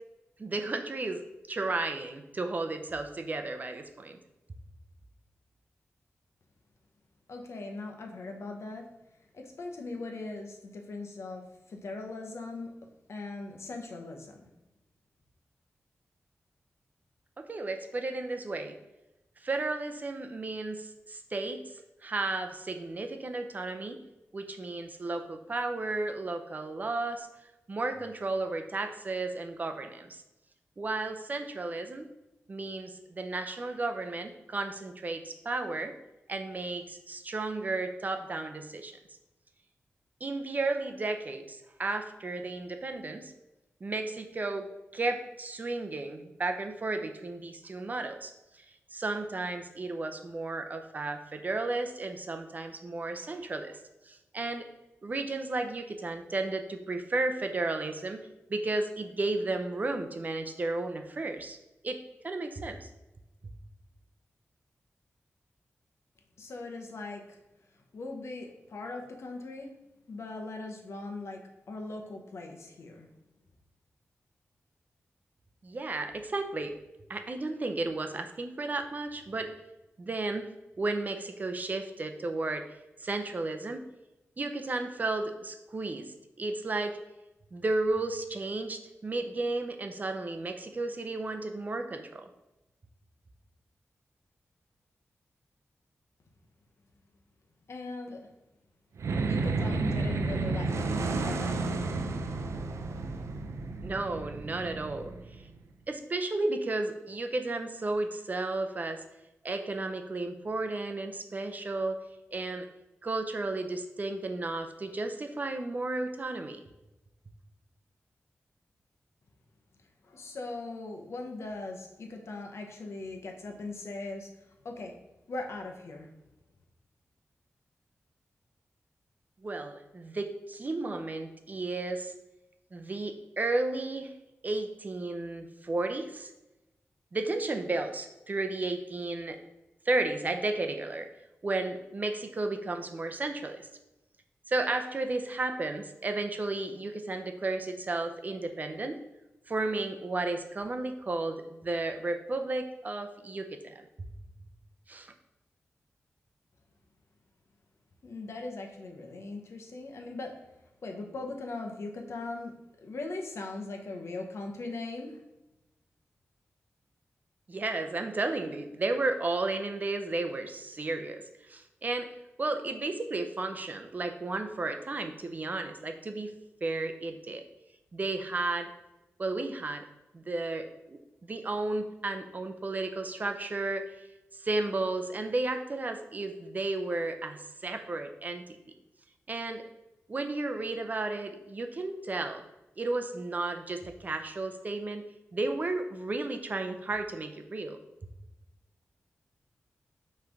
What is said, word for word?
The country is trying to hold itself together by this point. Okay, now I've heard about that. Explain to me what is the difference of federalism and centralism. Okay, let's put it in this way. Federalism means states have significant autonomy, which means local power, local laws, more control over taxes and governance. While centralism means the national government concentrates power and makes stronger top down decisions. In the early decades after the independence, Mexico kept swinging back and forth between these two models. Sometimes it was more of a federalist and sometimes more centralist. And regions like Yucatan tended to prefer federalism because it gave them room to manage their own affairs. It kind of makes sense. So it is like we'll be part of the country, but let us run like our local place here. Yeah, exactly. I, I don't think it was asking for that much, but then when Mexico shifted toward centralism, Yucatan felt squeezed. It's like the rules changed mid game and suddenly Mexico City wanted more control. And Yucatan didn't really like that. No, not at all. Especially because Yucatan saw itself as economically important and special and culturally distinct enough to justify more autonomy. So when does Yucatan actually gets up and says, "Okay, we're out of here"? Well, the key moment is the early eighteen forties. The tension builds through the eighteen thirties, a decade earlier, when Mexico becomes more centralist. So after this happens, eventually Yucatan declares itself independent, forming what is commonly called the Republic of Yucatan. Mm, that is actually really interesting. I mean, but wait, Republican of Yucatan really sounds like a real country name. Yes, I'm telling you, they were all in in this, they were serious. And well, it basically functioned like one for a time, to be honest. Like, to be fair, it did. They had, well, we had the the own and own political structure, symbols, and they acted as if they were a separate entity. And when you read about it, you can tell it was not just a casual statement. They were really trying hard to make it real.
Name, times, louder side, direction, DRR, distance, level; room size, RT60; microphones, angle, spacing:
voice 1, 0.4-1.2 1.5-4.2 17.4-18.8 19.4-21.7 22.0-24.0 24.3-27.3 27.7-30.2 30.8-32.1 32.5-35.9 36.3-38.9 40.2-43.3 43.8-44.7 44.9-48.7 48.9-53.8 54.0-54.7 55.0-58.2 58.5-61.6 61.8-62.9 75.6-76.7 77.1-79.5 80.0-80.5 80.8-82.7 83.0-83.8 84.4-87.0 87.5-92.3 103.8-105.4 105.9-109.0 109.4-112.0 112.3-112.7 113.0-116.6 129.4-132.1 132.7-134.1 134.4-136.3 137.1-139.4 139.9-141.1 141.4-143.7 144.5-149.0 149.5-154.1 154.9-155.1 167.5-172.1 172.4-176.3 176.6-177.4 177.9-178.7 179.2-179.8 180.1-184.1 184.3-188.4 189.3-189.6 190.1-192.4 192.8-195.0 195.3-197.8, right 2 dB, 35° right, 6 dB, 0.5 m, -33 dB
voice 2, 7.3-8.9 9.3-12.7 13.1-14.5 66.4-67.4 67.9-69.7 70.1-73.1 97.7-98.3 99.3-101.7 120.0-124.3 124.6-124.9 125.3-126.1 158.0-160.4 160.8-165.2, left 3 dB, 75° left, 2 dB, 0.9 m, -40 dB
sound 1, 99.0-105.6, right 3 dB, 85° right, 0.5 m, -32 dB
5.7 x 3.3 x 5.1 m, 0.97 s
wide cardioid pair, 145°, 5 cm